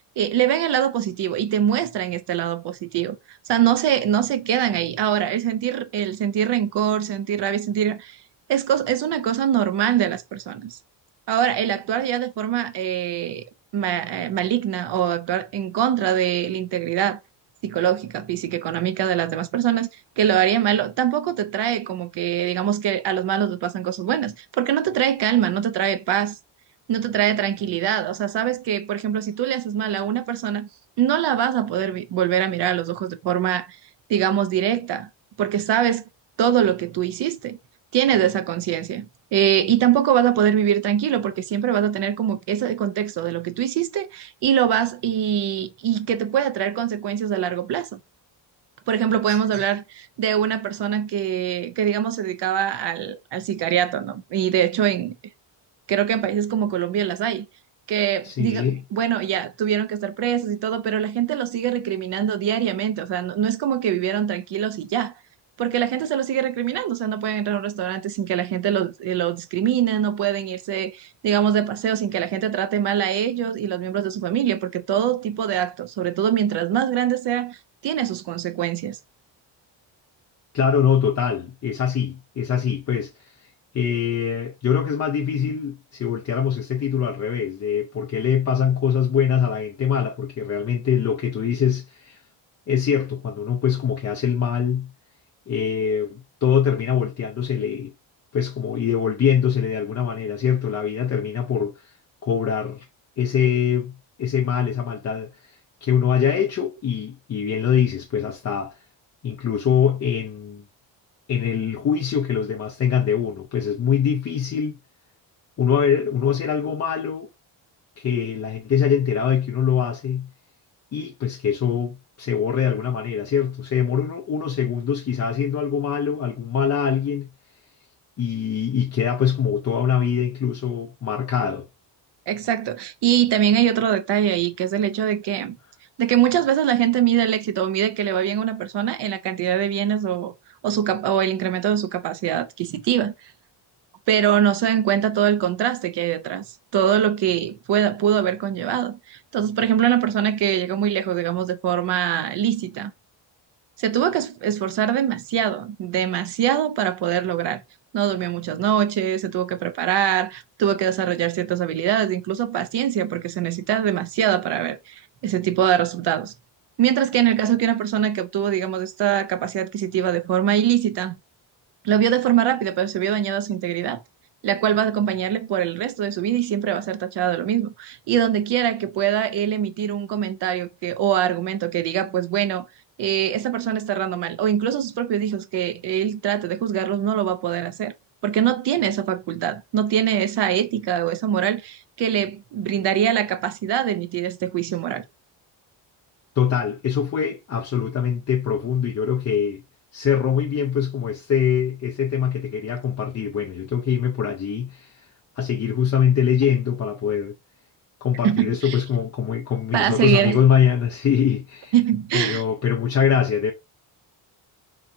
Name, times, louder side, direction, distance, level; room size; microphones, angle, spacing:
voice 1, 0.2-8.2 8.5-10.8 11.3-13.4 13.7-17.2 17.6-19.9 20.2-26.4 26.9-30.7 31.0-33.7 34.1-35.1 35.4-36.0 36.4-37.6 37.9-48.0 48.9-55.1 55.9-57.5 57.9-65.1 65.6-77.6 77.8-79.0 132.3-135.6 136.0-140.3 140.6-143.1 144.1-146.4 146.7-152.9 153.8-157.6 157.9-166.3 166.8-171.2 171.8-174.0 174.4-182.7 183.0-187.9 188.2-195.0 208.2-208.8 209.7-210.4 211.7-212.4, right 10 dB, 55° right, 0.5 m, -23 dB
voice 2, 58.2-58.8 80.5-83.3 83.7-92.2 92.7-94.9 95.5-97.9 98.3-101.9 102.2-102.9 103.2-103.9 104.2-108.7 109.2-110.6 111.3-114.8 115.6-117.3 118.0-120.3 120.9-127.3 128.2-131.6 196.4-199.6 199.9-205.1 205.4-207.3 208.0-211.7 212.1-213.5, left 8 dB, 35° left, 0.4 m, -23 dB
3.0 x 2.4 x 2.5 m
cardioid pair, 70°, 50 cm